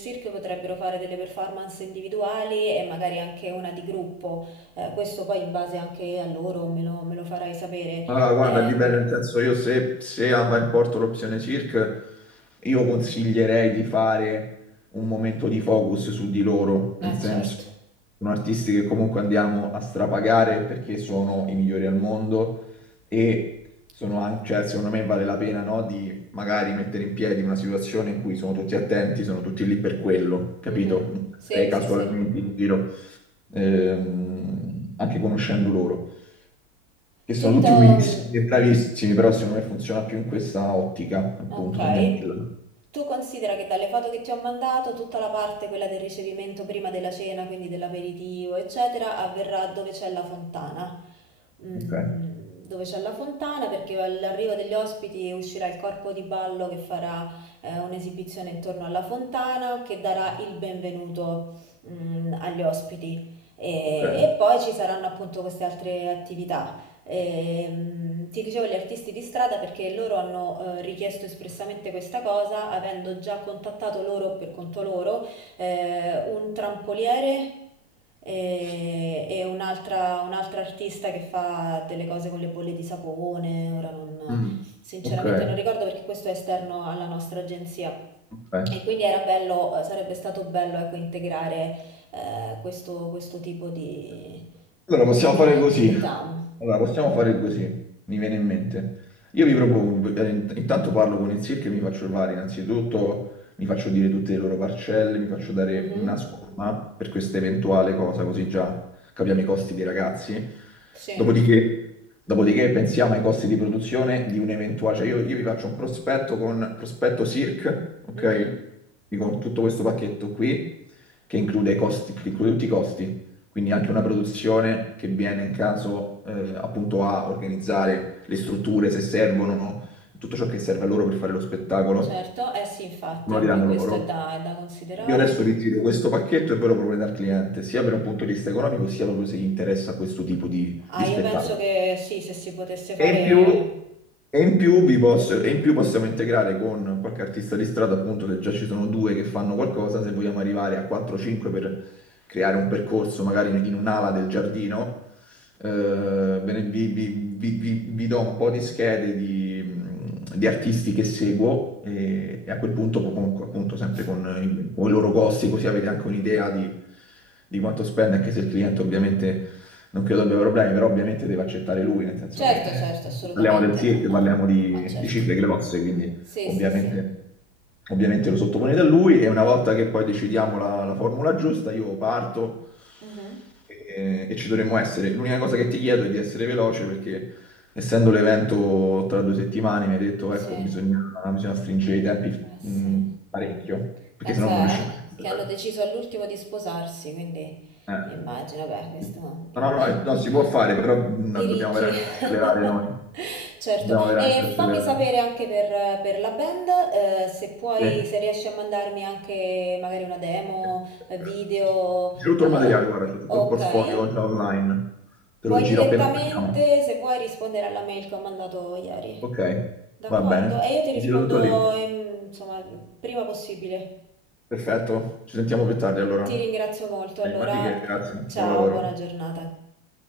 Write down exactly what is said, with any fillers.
Cirche potrebbero fare delle performance individuali e magari anche una di gruppo, eh, questo poi in base anche a loro me lo, me lo farai sapere. Ah, guarda, eh, dipende, nel senso, io se, se va in porto l'opzione Cirque, io consiglierei di fare un momento di focus su di loro, nel eh, senso, certo. Sono artisti che comunque andiamo a strapagare perché sono i migliori al mondo e sono anche, cioè, secondo me vale la pena, no, di magari mettere in piedi una situazione in cui sono tutti attenti, sono tutti lì per quello, capito? Mm-hmm. Sì, e sì, casualmente in giro, ehm, anche conoscendo loro, che sono tutti umilissimi e bravissimi, però secondo me funziona più in questa ottica, appunto. Ok. Tu considera che dalle foto che ti ho mandato, tutta la parte, quella del ricevimento prima della cena, quindi dell'aperitivo, eccetera, avverrà dove c'è la fontana. Mm. Ok. Dove c'è la fontana, perché all'arrivo degli ospiti uscirà il corpo di ballo che farà eh, un'esibizione intorno alla fontana che darà il benvenuto mh, agli ospiti e, okay. e poi ci saranno appunto queste altre attività. E, mh, ti dicevo gli artisti di strada perché loro hanno eh, richiesto espressamente questa cosa, avendo già contattato loro per conto loro eh, un trampoliere e, e un'altra un'altra artista che fa delle cose con le bolle di sapone, ora non, mm, sinceramente okay. non ricordo perché questo è esterno alla nostra agenzia, okay. e quindi era bello, sarebbe stato bello ecco, integrare eh, questo, questo tipo di allora possiamo di fare così attività. Allora possiamo fare così, mi viene in mente, io vi propongo, intanto parlo con il Cirque e mi faccio trovare innanzitutto, mi faccio dire tutte le loro parcelle, mi faccio dare mm-hmm. una somma per questa eventuale cosa, così già capiamo i costi dei ragazzi. Sì. Dopodiché, dopodiché pensiamo ai costi di produzione di un eventuale, cioè io, io vi faccio un prospetto con prospetto Cirque, ok? Mm-hmm. Con tutto questo pacchetto qui, che include i costi, che include tutti i costi, quindi anche una produzione che viene in caso eh, appunto a organizzare le strutture se servono, no? Tutto ciò che serve a loro per fare lo spettacolo. Certo, eh sì, infatti, questo loro. È, da, è da considerare. Io adesso vi giro questo pacchetto e poi lo proponete al cliente, sia per un punto di vista economico, sia proprio se gli interessa questo tipo di, ah, di io spettacolo. Penso che sì, se si potesse fare... E in più, e in più, vi posso, e in più possiamo integrare con qualche artista di strada, appunto, se già ci sono due che fanno qualcosa, se vogliamo arrivare a quattro cinque per creare un percorso magari in un'ala del giardino, eh, bene, vi, vi, vi, vi, vi do un po' di schede di... di artisti che seguo e, e a quel punto comunque appunto sempre con i, con i loro costi, così avete anche un'idea di, di quanto spende, anche se il cliente ovviamente non credo abbia problemi, però ovviamente deve accettare lui, nel senso certo, che certo, assolutamente. Parliamo del Cirque, parliamo di, ah, certo. di cifre grosse, quindi sì, ovviamente, sì, sì. ovviamente lo sottoponete a lui e una volta che poi decidiamo la, la formula giusta io parto uh-huh. e, e ci dovremmo essere. L'unica cosa che ti chiedo è di essere veloce perché essendo l'evento tra due settimane mi hai detto ecco sì. bisogna, bisogna stringere i tempi eh sì. mh, parecchio perché eh sennò non riusciamo. Che hanno deciso all'ultimo di sposarsi, quindi eh. immagino, beh, questo... No, no, no, no, si può fare, però non dobbiamo veramente accelerare noi. Certo, e fammi sapere anche per, per la band, eh, se puoi, sì. se riesci a mandarmi anche magari una demo, video... Tutto il materiale, guarda, tutto okay. il portfolio già online. Puoi direttamente, se vuoi, rispondere alla mail che ho mandato ieri. Ok, va bene. E io ti rispondo in, insomma, prima possibile. Perfetto, ci sentiamo più tardi allora. Ti ringrazio molto. Allora, grazie. Ciao, buona giornata.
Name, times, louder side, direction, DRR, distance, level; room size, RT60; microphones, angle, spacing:
voice 1, 0.0-9.0 17.0-17.5 30.7-31.1 31.5-32.1 37.4-38.3 41.5-42.2 42.9-51.0 51.6-61.5 61.8-63.3 63.6-77.6 78.3-84.5 84.9-88.0 88.7-94.5 95.5-96.5 105.7-106.2 110.9-111.3 118.2-118.6 132.1-135.3 140.9-143.7 163.9-164.1 172.4-174.4 174.7-175.1 176.3-177.0 183.0-183.4 190.4-190.8 192.4-192.6 192.8-193.1 194.2-197.6 198.1-199.9 201.4-202.8 203.1-212.8 213.3-214.0 215.5-219.2 220.0-223.9 226.3-228.0 228.3-229.5, right 2 dB, 80° right, 2 dB, 3.8 m, -28 dB
voice 2, 8.1-11.9 12.6-14.4 14.9-17.5 18.2-22.5 23.1-23.4 24.0-31.0 31.5-33.2 33.5-36.0 37.3-42.3 51.7-52.1 64.0-64.2 84.3-84.5 85.0-85.5 88.5-88.7 94.9-96.0 96.6-97.7 98.1-98.9 99.3-103.2 103.6-106.3 106.6-108.7 109.2-110.4 111.2-111.8 112.3-117.8 118.1-118.5 119.1-120.6 121.3-123.1 123.6-128.0 128.3-129.8 130.3-132.1 133.3-134.0 135.0-141.5 143.0-143.6 144.3-151.7 152.3-154.9 155.6-166.7 167.5-172.8 173.4-176.1 176.5-177.1 177.9-182.5 183.9-187.2 187.8-192.4 192.6-193.0 193.3-193.8 194.2-194.8 195.2-195.4 197.9-198.1 199.6-201.9 202.3-202.9 203.8-204.3 204.6-204.9 207.8-207.9 211.2-211.3 212.2-213.1 213.3-214.8 215.4-216.0 216.4-216.5 219.3-219.6 220.1-220.6 221.0-221.5 224.5-226.3 227.2-228.8, left 1 dB, 5° left, -2 dB, 2.2 m, -23 dB
12.5 x 7.0 x 8.7 m, 0.76 s
supercardioid pair, 175°, 33 cm